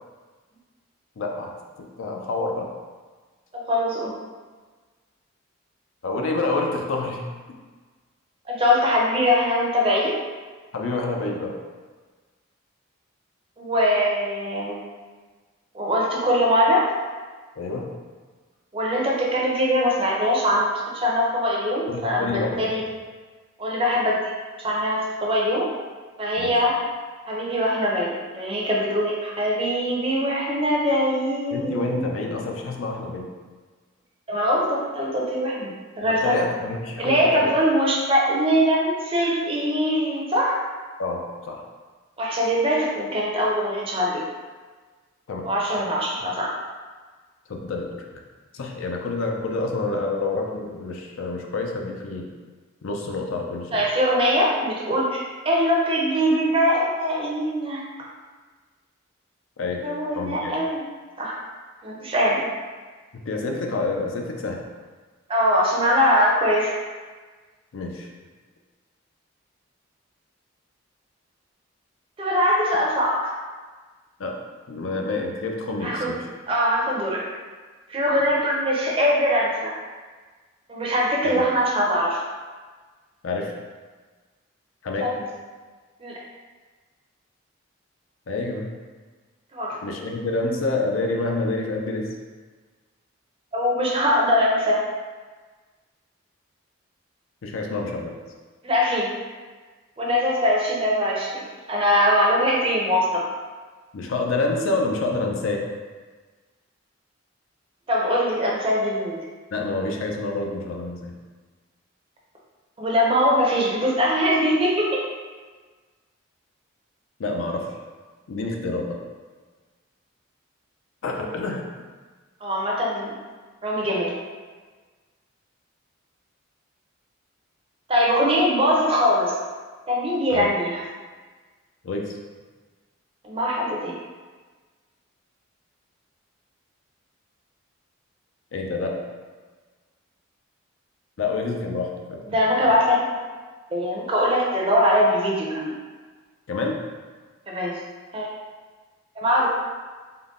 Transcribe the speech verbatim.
لا هت- هتحور بقى. طب خلاص قول. اقول ايه بقى؟ قلت اختاري. انت قلت حبيبي واحنا وانت بعيد. حبيبي واحنا بعيد بقى. و... وقلت كل مرة. ايوه. واللي انت بتتكلم فيه دي أنا ما سمعتهاش، عن ما اعتقدش انها في طبق اليوم، قولي قولي بقى قولي. فبالتالي واللي بحبك دي مش انها في طبق اليوم. ماشي. فهي حبيبي واحنا بعيد، يعني هي كانت بتقول حبيبي واحنا انت وانت بعيد. بعيد اصلا، مفيش حاجه اسمها واحنا بعيد. ما انا قلت انت قلت لي واحنا غيرتها. بتريق بتريق اللي هي كانت بتريق. بتقول مشتاق للمسة ايدي، صح؟ اه صح. وحشة جدا، وكانت أول أغنية شعبية. تمام. وعشرة من عشرة مثلا. اتفضلي دورك. صح يعني كل ده كل ده اصلا لو لو راجل مش مش كويس هديكي نص نقطة على كل طيب سؤال. في أغنية بتقول اللي في جيبي باقينا ايه. طب ولا يعني قوي، صح؟ مش الآية دي. انت اسئلتك اسئلتك سهلة. اه عشان أنا كويسة. ماشي. طب أنا عندي سؤال صعب. لا ما ما انت كده بتخمي بس هاخد ماشي. اه هاخد دورك. في أغنية بتقول مش قادر أنسى، ومش هديك ايوه اللحن عشان هتعرف. عارف. حماقي. غلط. لا. ايوه. غلط. مش قادر انسى اداري مهما داري في قلبي لسه. ومش هقدر أنسى. مفيش حاجة اسمها مش هقدر انسى. لا في. والناس في عشرين تلاتة وعشرين. أنا معلوماتي مواصلة. مش هقدر انسى ولا مش هقدر انساه؟ طب قولي أنساه دي لمين؟ لا ما فيش حاجة اسمها برضه مش هقدر انساه. ولما هو مفيش بتسألني ليه؟ لا ما اعرفش. اديني اختيارات بقى. هو عامة رامي جميل. طيب أغنية باظت خالص كان مين اه بيغنيها؟ ويجز. مع حد تاني. ايه ده؟ لا لا ويجز كان لوحده فعلا. ده أنا ممكن أبعتلك، يعني ممكن أقولك تدور عليها بالفيديو كمان. كمان. كمان. ها، يا معروف.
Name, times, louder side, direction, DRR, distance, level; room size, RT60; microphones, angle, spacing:
voice 1, 1.2-1.5 2.0-2.7 6.0-7.2 10.7-11.5 17.6-17.9 21.9-22.6 26.4-26.5 31.5-33.3 36.0-37.5 41.0-41.6 45.3-45.4 47.5-47.9 48.5-52.3 52.8-53.8 59.6-59.8 60.2-60.5 63.3-64.6 67.7-68.1 74.2-74.3 74.7-76.2 81.2-81.3 83.2-83.5 84.8-85.1 88.3-88.7 89.8-92.1 97.4-98.1 103.9-105.6 109.5-111.1 117.2-117.6 118.3-119.0 121.0-121.6 130.3-130.5 131.8-132.2 138.5-139.0 141.2-142.7 146.5-146.8, left 3 dB, 75° left, 1 dB, 0.5 m, -27 dB
voice 2, 3.5-4.1 8.5-10.2 13.6-14.8 15.7-16.9 18.7-22.8 23.6-24.2 24.6-25.7 26.2-26.8 27.3-32.0 34.3-36.4 37.0-40.6 42.2-44.2 45.4-46.6 53.7-57.8 59.8-60.8 61.2-61.4 61.8-62.5 65.3-66.7 72.2-73.3 75.8-76.1 76.5-77.2 77.9-79.7 80.7-82.2 85.0-85.1 86.0-86.2 89.5-89.8 93.5-94.8 98.6-99.1 100.0-101.4 101.7-103.2 107.9-109.2 112.8-115.0 122.4-123.1 123.6-124.1 127.9-129.3 129.9-130.8 133.2-133.9 142.3-143.2 143.7-145.7 147.5-147.8 148.1-148.3 149.2-149.5, equal, 25° right, -3 dB, 0.5 m, -22 dB
3.7 x 2.1 x 3.6 m, 1.4 s
head